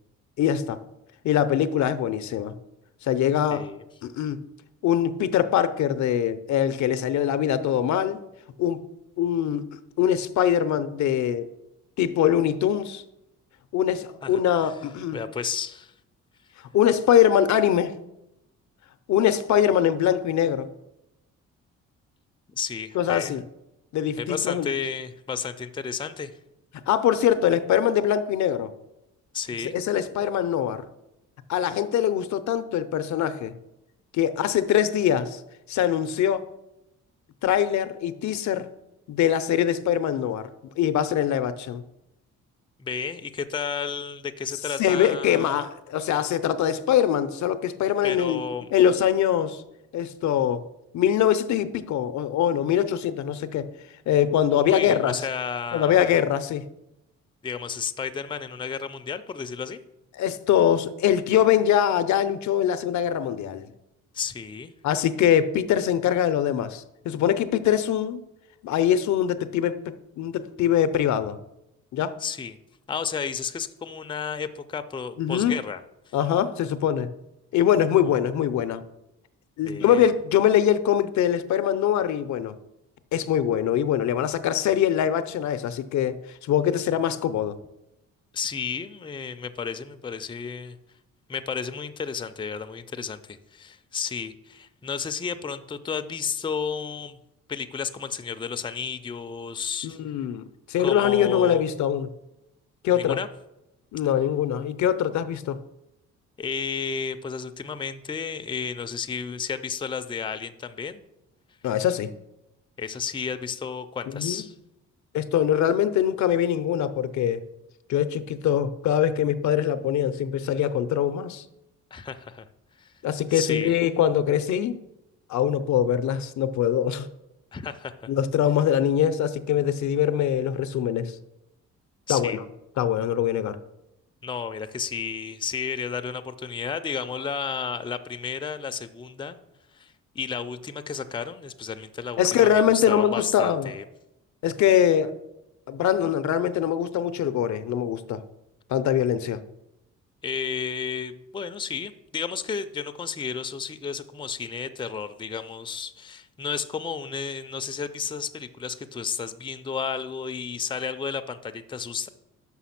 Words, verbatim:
Y ya está. Y la película es buenísima. O sea, llega Sí. un Peter Parker de el que le salió de la vida todo mal, un, un, un Spider-Man de tipo Looney Tunes, un es- una, Vea, pues, un Spider-Man anime, un Spider-Man en blanco y negro, sí, cosas así, eh, de es distintos mundos. bastante, bastante interesante. Ah, por cierto, el Spider-Man de blanco y negro es, es Sí, el Spider-Man Noir. A la gente le gustó tanto el personaje que hace tres días se anunció tráiler y teaser de la serie de Spider-Man Noir y va a ser en live action. ve, ¿y qué tal? ¿De qué se Se ve que trata? más, o sea, se trata de Spider-Man, solo que Spider-Man en, Pero, el- en los años, esto, mil novecientos y pico, o, o no, mil ochocientos no sé qué, eh, cuando había uy, o guerras, cuando había sea, guerras, sí. digamos, Spider-Man en una guerra mundial, por decirlo así. Estos, el tío Ben ya, ya luchó en la Segunda Guerra Mundial. Sí, Así que Peter se encarga de lo demás. Se supone que Peter es un, ahí es un detective, pe- un detective privado, ¿ya? sí. Ah, o sea, dices que es como una época pro- Ujú. posguerra. Ajá, se supone. Y bueno, es muy bueno, es muy buena. Yo me, vi Ve, el- yo me leí el cómic del Spider-Man Noir y bueno, es muy bueno. Y bueno, le van a sacar serie en live action a eso, así que supongo que te será más cómodo. sí, eh, me parece, me parece, me parece muy interesante, de verdad, muy interesante. Sí, no sé si de pronto tú has visto películas como El Señor de los Anillos, Mm, Señor de los Anillos no me la he visto como aún. ¿Qué otra? ninguna. No, ninguna. ¿Y qué otra te has visto? Eh, pues así últimamente, eh, no sé si, si has visto las de Alien también. No, esa sí. Esas sí, ¿has visto Ujú. cuántas? Esto no- realmente nunca me vi ninguna porque yo de chiquito, cada vez que mis padres la ponían, siempre salía con traumas. Así que Sí, decidí cuando crecí, aún no puedo verlas, no puedo. Los traumas de la niñez, así que me decidí verme los resúmenes. Está sí. bueno, está bueno, no lo voy a negar. No, mira que sí, sí deberías darle una oportunidad. Digamos la, la primera, la segunda y la última que sacaron, especialmente la Es que última, me realmente no me gustaron gusta, bastante. ¿Eh? es que, Brandon, realmente no me gusta mucho el gore, no me gusta tanta violencia. Eh, bueno, sí, digamos que yo no considero eso, ci- eso como cine de terror, digamos, no es como un, eh, no sé si has visto esas películas que tú estás viendo algo y sale algo de la pantalla y te asusta.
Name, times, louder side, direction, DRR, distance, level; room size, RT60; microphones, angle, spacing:
voice 1, 0.4-0.8 1.2-2.5 3.0-3.7 4.0-4.4 4.8-8.2 8.6-8.8 9.2-9.7 10.0-11.5 12.0-13.0 13.7-15.2 16.7-18.0 19.1-20.7 22.9-23.4 23.9-24.7 26.9-28.7 29.7-30.8 31.5-33.5 34.1-35.4 35.7-36.5 37.4-38.7 39.1-40.5 40.8-41.8 44.8-48.4 48.7-49.6 49.9-50.6 50.9-53.7 54.1-55.2 55.7-56.7 60.2-63.7 64.8-68.2 68.6-71.4 71.9-72.2 75.2-75.6 76.1-77.1 77.5-78.8 79.6-82.5 83.1-86.2 86.5-87.6 99.8-102.1 102.8-103.2 103.9-105.6 111.6-112.1 114.1-114.4 115.1-117.4 117.9-121.4 123.0-124.8 125.3-127.1 128.1-131.1 132.1-132.4 132.8-133.6 142.2-143.7 144.4-145.2 145.7-148.2 148.7-149.4, left 10 dB, 70° left, 12 dB, 0.6 m, -23 dB
voice 2, 3.5-3.8 14.2-14.7 15.1-15.9 22.5-23.4 24.2-26.3 29.3-29.8 42.8-45.5 48.0-48.7 54.5-56.2 57.4-59.8 64.1-64.7 72.2-72.6 72.9-75.8 76.1-76.2 78.0-78.3 79.7-80.0 88.3-90.8 91.3-97.2 97.5-100.0 100.8-101.6 102.9-103.3 106.4-111.0 112.8-114.5 121.9-122.5 122.8-122.9 123.3-123.8 127.5-128.1 132.1-132.4 134.2-139.4 139.7-143.8 150.2-162.1, left 6 dB, 15° left, 9 dB, 0.4 m, -32 dB
6.1 x 5.6 x 5.8 m, 0.91 s
cardioid pair, 90°, 30 cm